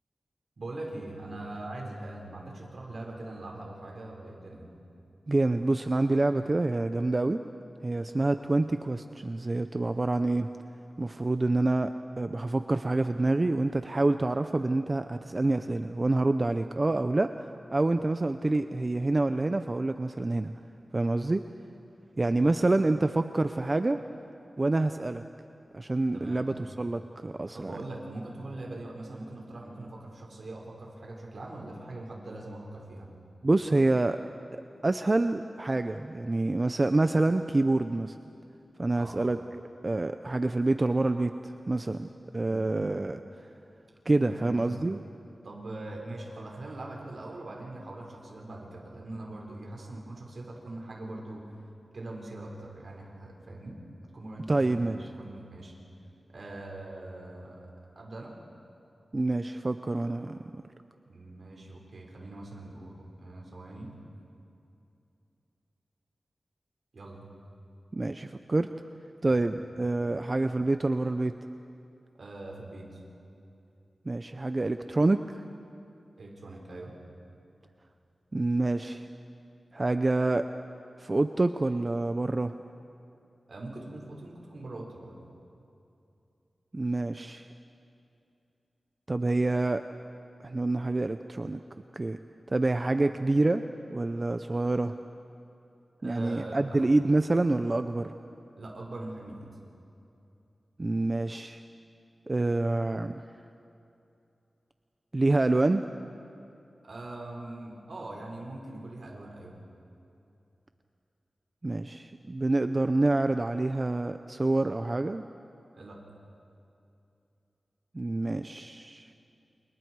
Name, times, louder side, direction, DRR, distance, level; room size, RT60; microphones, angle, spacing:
voice 1, 0.6-4.7 22.4-22.5 26.1-26.5 27.5-33.1 39.0-39.2 42.4-42.7 44.3-44.6 45.4-51.7 51.9-53.8 54.1-55.7 56.3-57.7 58.0-58.3 61.1-63.9 66.9-67.2 69.2-69.5 72.2-73.0 76.2-77.0 83.5-85.2 96.0-96.9 98.6-99.5 106.8-109.6 115.7-116.0, right 2 dB, 65° right, -1 dB, 5.3 m, -42 dB
voice 2, 5.3-7.4 7.8-10.5 11.0-20.5 20.9-21.4 22.2-24.0 24.6-25.2 25.7-27.7 33.4-34.2 34.8-38.2 38.8-39.4 39.8-43.2 44.1-45.0 54.5-55.1 59.1-60.4 67.9-68.7 69.2-71.3 74.1-75.4 78.3-79.1 79.7-80.5 81.0-82.5 86.7-87.5 89.1-89.8 90.4-91.6 91.9-92.2 92.5-93.6 93.9-94.9 96.0-98.1 100.8-101.6 102.3-103.2 105.1-105.8 111.6-115.3 117.9-119.1, right 2 dB, 35° right, 9 dB, 0.6 m, -27 dB
29.5 x 28.5 x 4.8 m, 2.7 s
wide cardioid pair, 95°, 0 cm